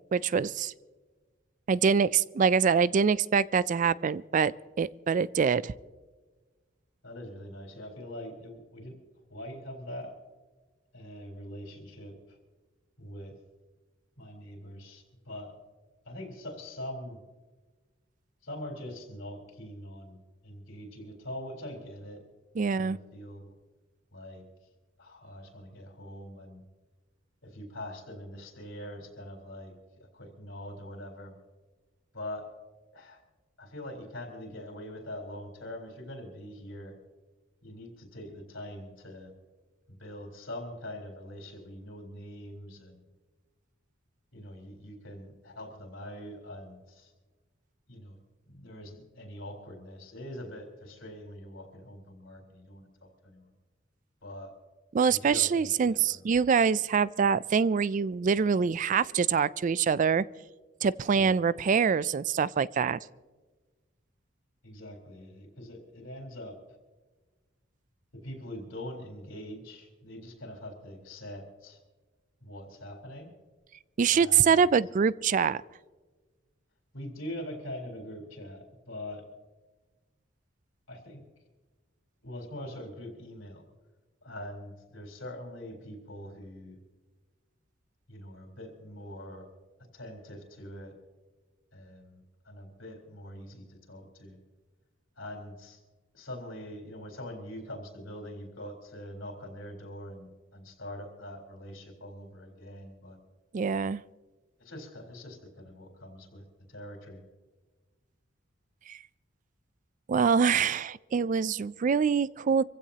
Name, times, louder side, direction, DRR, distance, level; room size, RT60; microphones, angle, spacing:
voice 1, 0.1-0.7 1.7-5.7 22.6-23.0 54.9-60.2 60.8-63.0 74.0-75.6 103.5-104.0 108.9-109.0 110.1-112.6, right 6 dB, 40° right, 19 dB, 0.3 m, -25 dB
voice 2, 7.0-9.0 9.3-10.1 10.9-12.4 13.0-13.3 14.2-15.5 16.0-17.2 18.4-20.2 20.4-22.2 22.6-23.5 24.1-24.4 25.0-26.6 27.4-29.7 30.1-31.4 32.1-32.5 32.9-33.2 33.6-36.9 37.6-39.3 40.0-43.0 44.3-47.1 47.9-48.2 48.5-53.5 54.2-54.5 55.1-56.2 61.1-61.4 64.6-66.6 68.2-71.8 72.4-73.3 74.1-74.7 76.9-79.2 80.9-81.2 82.2-83.6 84.2-86.8 88.1-89.5 89.9-90.9 91.7-94.4 95.2-95.8 96.1-103.2 104.6-106.4 106.7-107.2, left 1 dB, 85° left, 1 dB, 4.0 m, -43 dB
25.0 x 16.0 x 2.9 m, 1.3 s
head